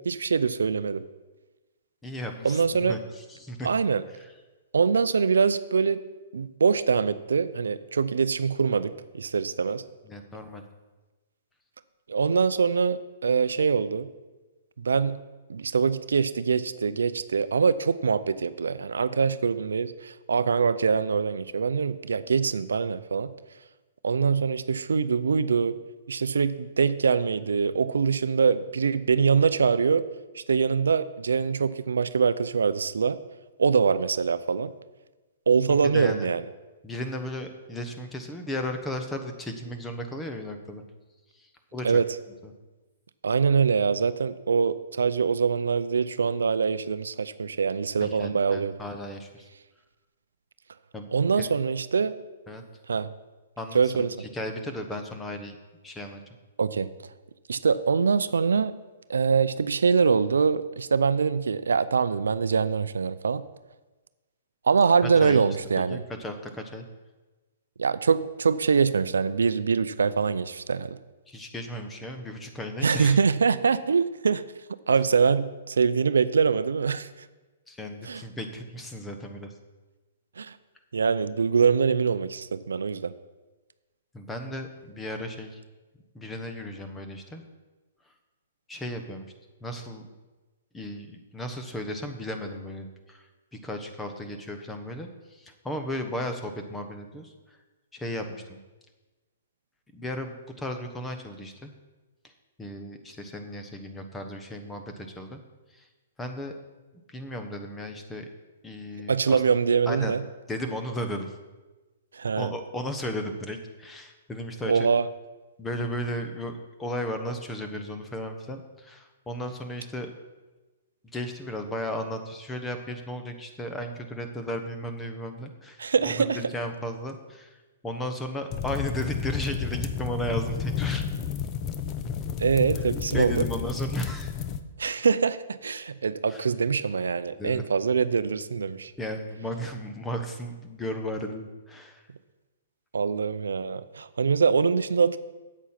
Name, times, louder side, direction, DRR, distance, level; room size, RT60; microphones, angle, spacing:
voice 1, 0.1-1.0 2.4-3.0 3.6-4.0 4.7-6.0 6.3-9.8 12.1-14.1 14.8-15.2 15.5-23.3 24.0-25.8 26.1-30.0 30.3-33.2 33.6-34.7 35.5-36.4 41.8-42.1 43.2-48.7 51.1-52.2 52.9-53.1 53.7-54.2 56.6-56.9 57.5-58.7 59.1-63.4 64.7-66.0 67.8-71.0 72.8-74.4 74.9-77.1 78.0-78.2 80.4-80.5 80.9-83.1 109.1-110.2 112.1-112.5 114.7-115.1 125.8-126.4 132.4-133.3 134.8-138.9 142.9-145.2, right 5 dB, 85° right, 14 dB, 0.5 m, -24 dB
voice 2, 2.0-3.7 4.2-4.3 10.1-10.6 35.9-36.3 36.8-40.8 41.4-42.0 42.4-42.5 48.0-49.5 50.9-51.5 52.5-52.6 53.6-55.6 55.8-56.2 65.2-65.5 65.8-66.8 71.3-73.2 77.7-79.5 84.1-85.6 86.1-87.4 88.7-89.3 89.6-90.0 90.7-93.2 93.6-97.3 97.9-98.6 99.9-101.7 102.6-105.4 105.7-105.8 106.2-106.5 107.1-108.3 108.6-109.4 109.9-110.2 110.5-111.3 112.4-114.9 115.6-120.1 121.1-127.5 127.8-131.0 132.9-134.3 136.3-136.5 137.4-137.7 139.0-142.0, equal, 10° left, 6 dB, 1.1 m, -35 dB
sound 1, 128.5-134.6, left 7 dB, 30° left, 0.7 m, -31 dB
8.4 x 8.2 x 5.9 m, 1.2 s
hypercardioid pair, 135°, 0 cm